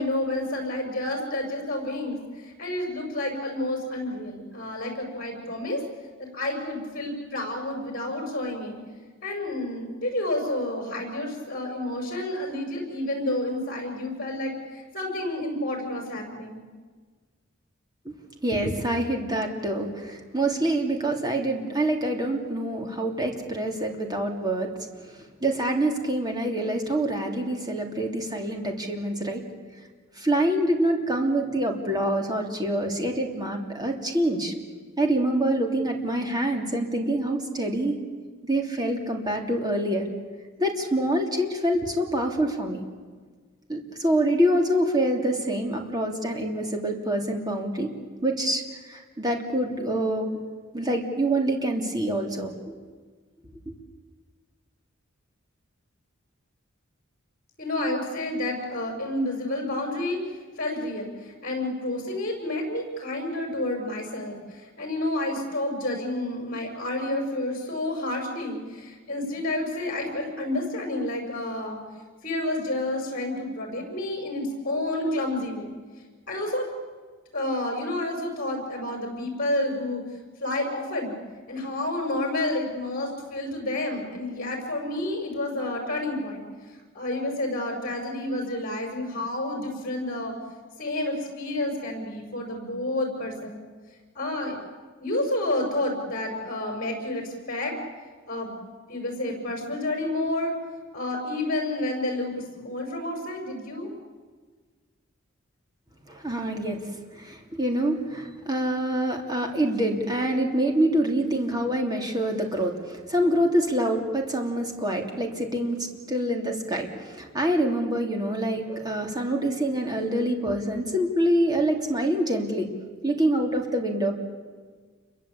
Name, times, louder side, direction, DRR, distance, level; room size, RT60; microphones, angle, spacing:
voice 1, 0.0-5.8 6.2-8.8 9.2-16.6 57.6-60.2 60.6-71.8 72.2-75.7 76.3-76.7 77.3-80.0 80.4-81.1 81.5-86.4 86.9-90.3 90.8-93.6 94.1-94.7 95.0-97.8 98.3-98.5 98.9-100.6 100.9-103.9, left 1 dB, 45° left, 3 dB, 6.9 m, -30 dB
voice 2, 18.4-24.7 25.1-29.4 30.2-34.5 35.0-38.0 38.4-40.1 40.6-42.8 43.7-47.9 48.2-50.4 50.7-52.7 106.1-122.7 123.0-124.1, right 1 dB, 20° right, 2 dB, 3.1 m, -26 dB
29.0 x 23.0 x 8.6 m, 1.5 s
head